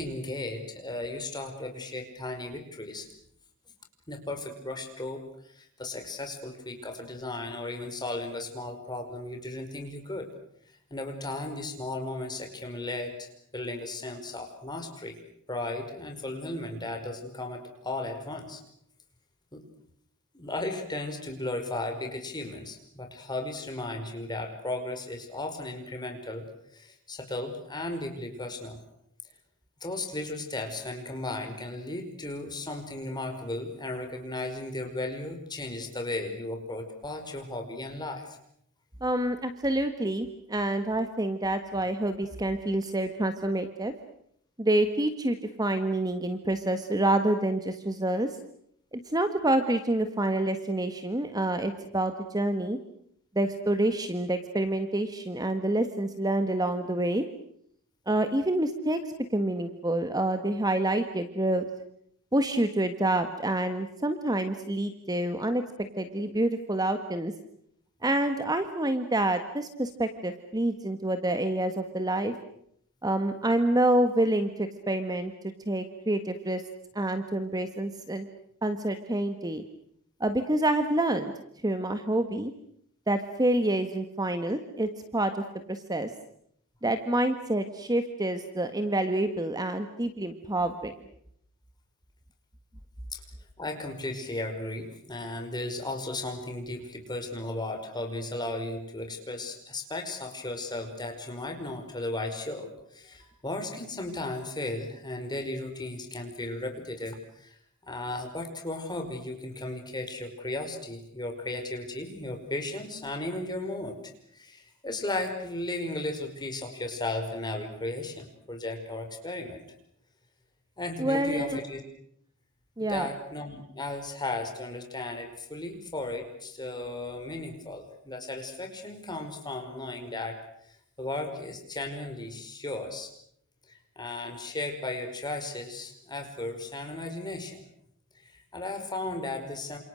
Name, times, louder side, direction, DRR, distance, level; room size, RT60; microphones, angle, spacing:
voice 1, 0.0-3.1 4.1-10.3 10.9-15.2 15.5-18.6 19.5-19.6 20.3-26.5 26.7-28.8 29.8-38.4 93.1-93.2 93.6-107.6 107.9-119.6 120.8-121.8 122.8-133.1 133.7-137.6 138.2-139.8, left 2 dB, 20° left, 4 dB, 5.4 m, -35 dB
voice 2, 39.0-43.9 44.6-48.3 48.9-52.8 53.3-57.2 58.1-61.7 62.3-65.6 66.0-67.3 68.0-72.3 73.0-76.6 76.9-78.3 78.6-79.6 80.2-81.3 81.6-82.5 83.1-86.1 86.8-90.9 121.0-121.6 122.8-123.1, right 1 dB, 20° right, 8 dB, 1.6 m, -27 dB
29.5 x 27.5 x 6.4 m, 0.71 s
head